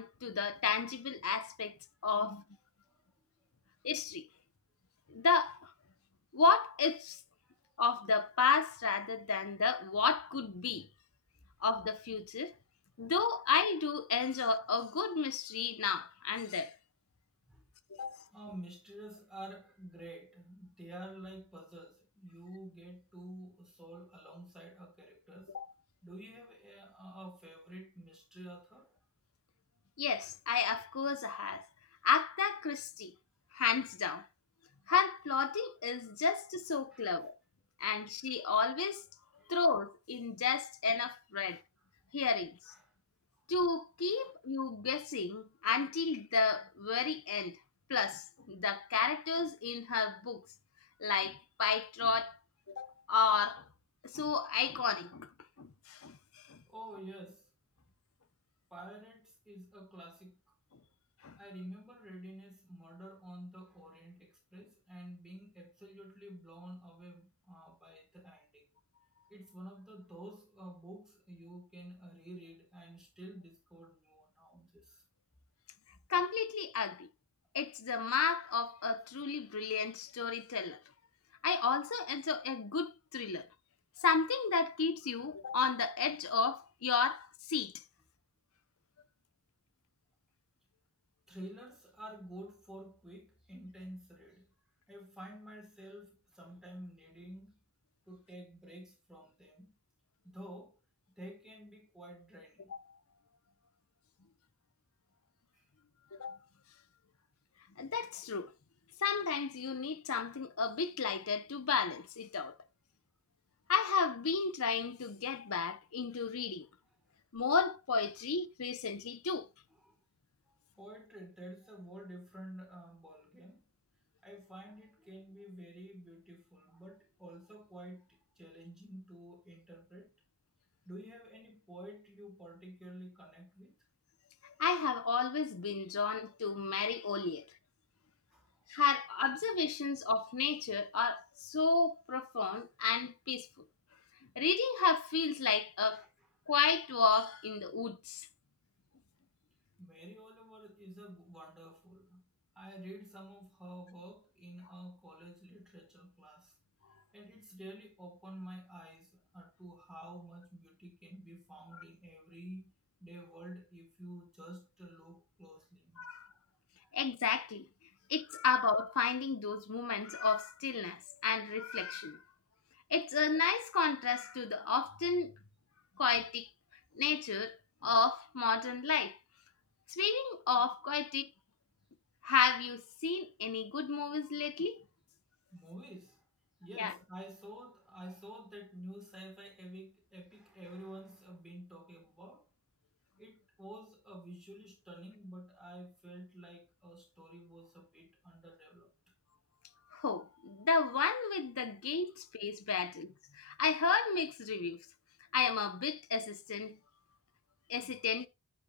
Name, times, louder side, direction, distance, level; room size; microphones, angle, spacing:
voice 1, 0.0-1.8 2.0-2.4 3.8-4.3 5.1-5.7 6.3-7.2 7.8-10.9 11.6-12.5 13.0-16.8 17.9-18.2 25.5-25.7 30.0-31.7 32.0-33.1 33.5-34.3 34.9-37.3 37.8-39.0 39.5-41.6 42.1-42.7 43.5-47.6 47.9-50.4 51.0-52.4 52.7-53.6 54.0-55.3 55.6-56.2 56.5-56.6 61.2-61.4 76.1-77.1 77.5-80.8 81.4-83.5 84.0-87.7 102.7-102.8 106.1-106.4 107.8-108.5 109.0-112.6 113.7-116.7 117.3-119.5 134.6-137.4 138.7-143.5 144.4-146.0 146.5-148.3 166.0-166.3 166.9-167.6 168.1-172.2 172.9-175.3 176.0-176.5 176.9-177.6 177.8-179.2 179.9-181.3 182.2-184.8 186.8-186.9 199.9-204.8 205.3-206.8 207.7-208.3, left 5 dB, 75° left, 0.8 m, -32 dB
voice 2, 18.3-25.5 26.0-28.9 36.9-37.3 39.4-39.5 41.5-41.6 56.7-57.4 58.7-60.4 61.4-68.6 69.3-75.0 91.3-94.5 94.9-97.6 98.1-99.8 100.2-100.8 101.2-102.7 119.9-120.0 120.8-123.7 124.2-130.1 130.8-133.8 138.3-138.5 145.9-146.0 149.8-152.3 152.6-156.5 157.1-162.7 163.0-166.0 166.8-166.9 185.5-186.2 186.6-192.4 193.2-198.9, equal, 5° right, 4.5 m, -51 dB
10.0 x 9.5 x 2.4 m
head